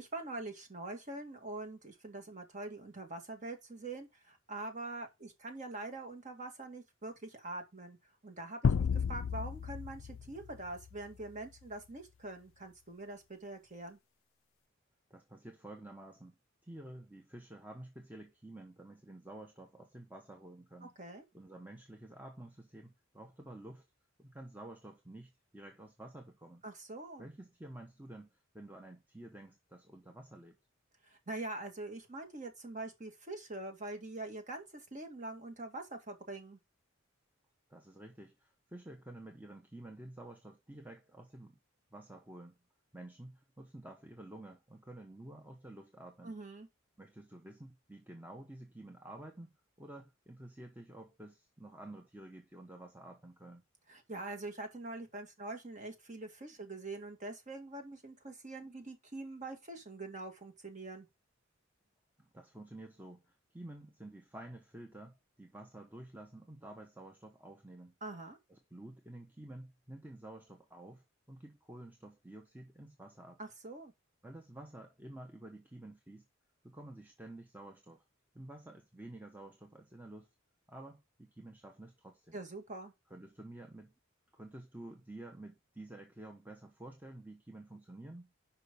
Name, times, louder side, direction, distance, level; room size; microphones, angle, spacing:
voice 1, 0.0-8.0 8.2-14.0 20.8-21.2 26.6-27.3 31.1-36.6 46.2-46.7 53.9-61.1 68.0-68.4 73.4-73.9 82.3-82.9, right 2 dB, 40° right, 2.1 m, -44 dB
sound 1, 8.6-11.2, left 6 dB, 80° left, 0.4 m, -32 dB
voice 2, 15.1-16.4 16.6-20.9 21.3-23.9 24.2-26.6 27.2-30.6 37.7-41.6 41.9-42.6 42.9-46.3 47.0-49.5 49.8-53.6 58.6-58.7 62.2-67.9 68.5-73.4 74.2-76.2 76.6-78.0 78.3-80.3 80.7-82.4 83.1-83.9 84.3-88.3, right 1 dB, 10° right, 0.9 m, -51 dB
6.1 x 5.4 x 6.9 m
head